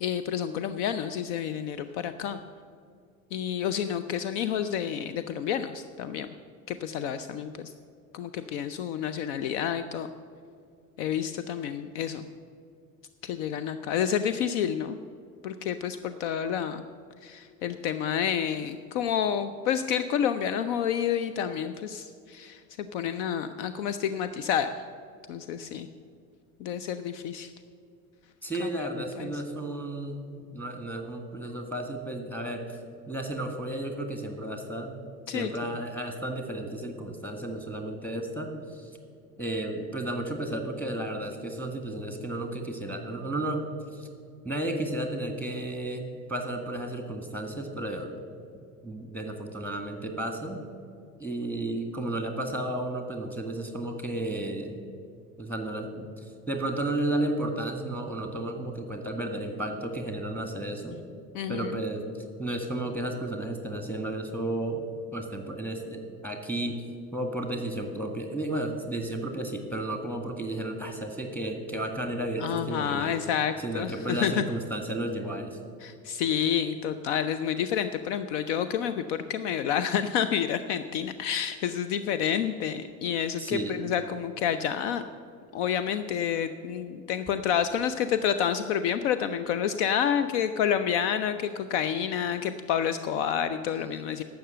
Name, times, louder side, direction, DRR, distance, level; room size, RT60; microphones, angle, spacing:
voice 1, 0.0-2.4 3.3-6.3 6.7-7.5 8.1-10.1 11.0-12.3 13.2-15.0 15.4-16.8 17.2-24.7 25.3-25.9 26.6-27.5 28.6-28.9 29.2-29.3 35.3-35.5 61.3-61.8 72.4-74.4 75.8-85.0 85.5-94.2, left 8 dB, 55° left, 12 dB, 0.6 m, -29 dB
voice 2, 28.4-30.3 30.5-32.8 33.1-35.0 35.3-38.9 39.4-43.6 43.9-44.1 44.4-48.2 48.8-50.6 51.2-54.8 55.4-56.1 56.5-61.0 61.5-62.1 62.4-64.9 65.1-66.8 67.1-73.2 73.6-75.6 83.4-83.8, right 1 dB, 5° left, 4 dB, 1.9 m, -33 dB
12.0 x 7.9 x 6.6 m, 2.3 s
figure-of-eight pair, 60°, 41 cm